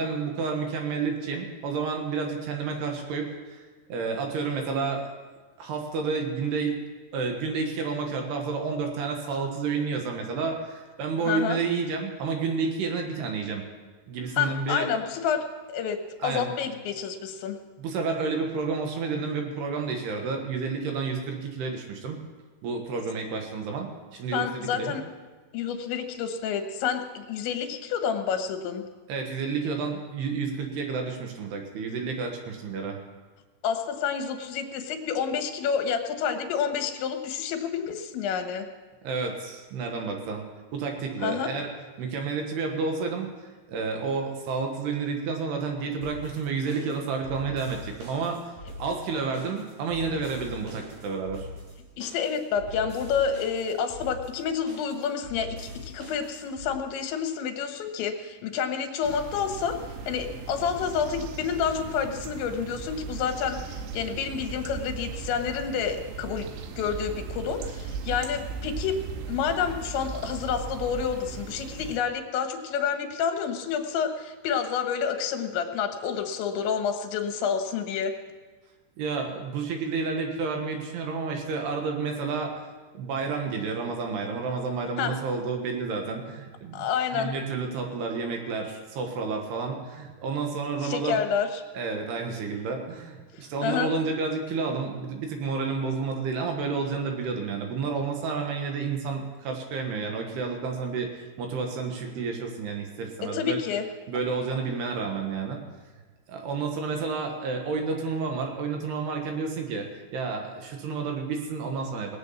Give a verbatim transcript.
Bu kadar mükemmeliyetçiyim. O zaman birazcık kendime karşı koyup e, atıyorum mesela haftada günde e, günde iki kere olmak şartla haftada on dört tane sağlıksız öğün yiyorsam mesela ben bu öğünleri yiyeceğim ama günde iki yerine bir tane yiyeceğim gibisinden bir... Aynen, bu sefer evet azaltmaya gitmeye çalışmışsın. Bu sefer öyle bir program oluşturmayı denedim ve bu program da işe yaradı. yüz elli kilodan yüz kırk iki kiloya düşmüştüm bu programa ilk başladığım zaman. Şimdi ben zaten kiloyum. yüz otuz bir kilosun, evet. Sen yüz elli iki kilodan mı başladın? Evet, yüz elli kilodan yüz kırk ikiye kadar düşmüştüm taktikte. yüz elliye kadar çıkmıştım bir ara. Aslında sen yüz otuz yedi desek bir on beş kilo, ya totalde bir on beş kiloluk düşüş yapabilmişsin yani. Evet, nereden baksan. Bu taktikle. Aha. Eğer mükemmeliyetçi bir yapıda olsaydım e, o sağlıksız ürünleri yedikten sonra zaten diyeti bırakmıştım ve yüz elli kiloda sabit kalmaya devam edecektim. Ama az kilo verdim ama yine de verebildim bu taktikle beraber. İşte evet bak, yani burada e, aslında bak iki metodu da uygulamışsın, yani iki, iki kafa yapısında sen burada yaşamışsın ve diyorsun ki mükemmeliyetçi olmaktansa hani azalta azalta gitmenin daha çok faydasını gördüm diyorsun ki bu zaten yani benim bildiğim kadarıyla diyetisyenlerin de kabul gördüğü bir konu. Yani peki madem şu an hazır aslında doğru yoldasın, bu şekilde ilerleyip daha çok kilo vermeyi planlıyor musun, yoksa biraz daha böyle akışa mı bıraktın artık olursa olur olmazsa canın sağ olsun diye? Ya bu şekilde ilerleyip kilo vermeyi düşünüyorum ama işte arada mesela bayram geliyor, Ramazan bayramı. Ramazan bayramı nasıl olduğu belli zaten. Aynen. Bir türlü tatlılar, yemekler, sofralar falan. Ondan sonra Ramazan... Şekerler. Evet, aynı şekilde. İşte onlar olunca birazcık kilo aldım. Bir tık moralim bozulmadı değil ama böyle olacağını da biliyordum yani. Bunlar olmasına rağmen yine de insan karşı koyamıyor yani. O kilo aldıktan sonra bir motivasyon düşüklüğü yaşıyorsun yani ister istemez. E tabii böyle, ki. Böyle olacağını bilmene rağmen yani. Ondan sonra mesela e, oyunda turnuvam var. Oyunda turnuvam varken diyorsun ki ya şu turnuvada bir bitsin ondan sonra yapalım.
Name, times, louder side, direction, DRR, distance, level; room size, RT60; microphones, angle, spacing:
voice 1, 0.0-5.0 5.6-6.8 7.1-13.6 14.1-14.9 16.2-16.5 17.8-22.2 22.6-24.4 24.7-24.9 29.1-33.0 39.0-40.5 40.7-41.7 42.0-43.3 43.7-48.5 48.8-51.5 79.0-82.5 82.9-86.9 87.1-91.2 91.7-103.6 104.1-105.6 106.3-112.2, right 4 dB, 70° right, 3 dB, 3.3 m, -30 dB
voice 2, 11.2-11.6 14.4-15.4 15.7-16.0 16.2-17.6 24.3-25.0 25.5-28.8 33.6-38.7 41.2-41.5 52.0-59.8 60.0-66.5 66.8-69.0 69.3-78.1 85.0-85.2 86.7-87.3 90.8-91.6 93.6-93.9 103.2-103.9, left 7 dB, 80° left, 6 dB, 3.5 m, -29 dB
sound 1, 46.0-56.7, equal, 50° right, 4.7 m, -43 dB
sound 2, 59.0-72.0, right 5 dB, 90° right, 3.3 m, -37 dB
19.0 x 8.1 x 7.3 m, 1.3 s
omnidirectional pair, 5.2 m